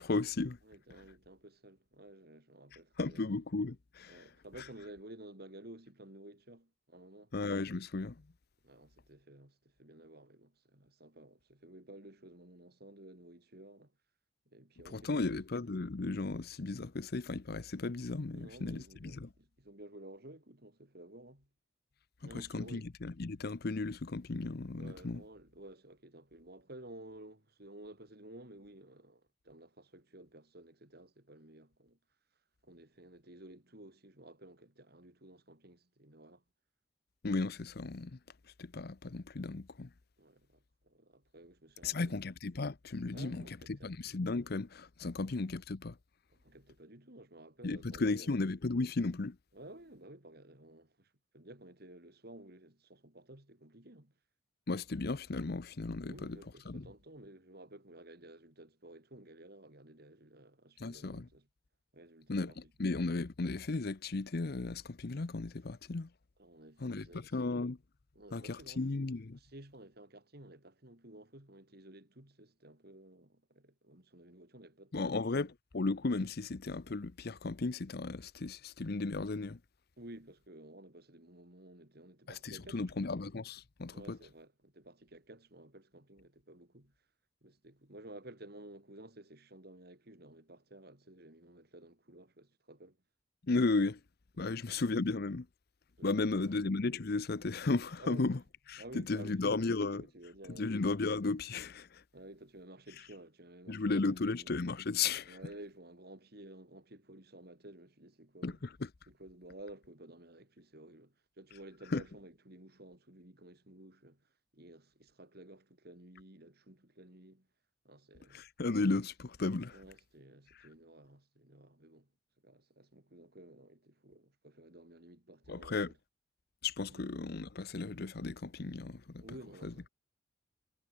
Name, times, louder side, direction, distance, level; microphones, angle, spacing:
voice 1, 0.0-0.6 3.0-4.2 7.3-8.2 14.9-19.3 22.3-25.2 37.2-38.2 38.6-39.9 41.8-46.0 47.6-49.4 54.7-56.4 56.7-56.9 60.8-61.3 62.3-66.1 66.8-67.8 68.3-69.4 74.9-75.5 75.7-79.6 82.3-84.2 93.4-94.0 94.4-95.5 96.0-98.4 98.7-100.1 100.5-102.0 103.7-105.4 108.4-108.9 111.9-112.0 118.3-119.8 125.5-125.9 126.6-129.2 129.6-129.7, left 3 dB, 50° left, 0.7 m, -35 dB
voice 2, 0.6-3.3 4.1-7.3 8.6-13.9 14.5-15.4 18.3-21.5 22.2-22.9 24.8-32.0 32.6-36.4 40.2-42.3 43.1-44.0 45.1-45.2 46.3-48.3 49.5-54.1 56.0-61.5 61.9-62.6 66.4-67.6 68.2-68.9 69.4-75.3 80.0-83.1 83.9-86.9 87.4-93.0 94.4-94.7 96.0-96.5 98.0-98.3 98.8-99.7 100.1-100.8 102.1-104.6 105.2-108.6 109.1-117.5 117.8-118.4 119.7-122.1 122.4-125.8 126.9-127.0 129.2-129.9, right 1 dB, 55° right, 4.1 m, -54 dB
head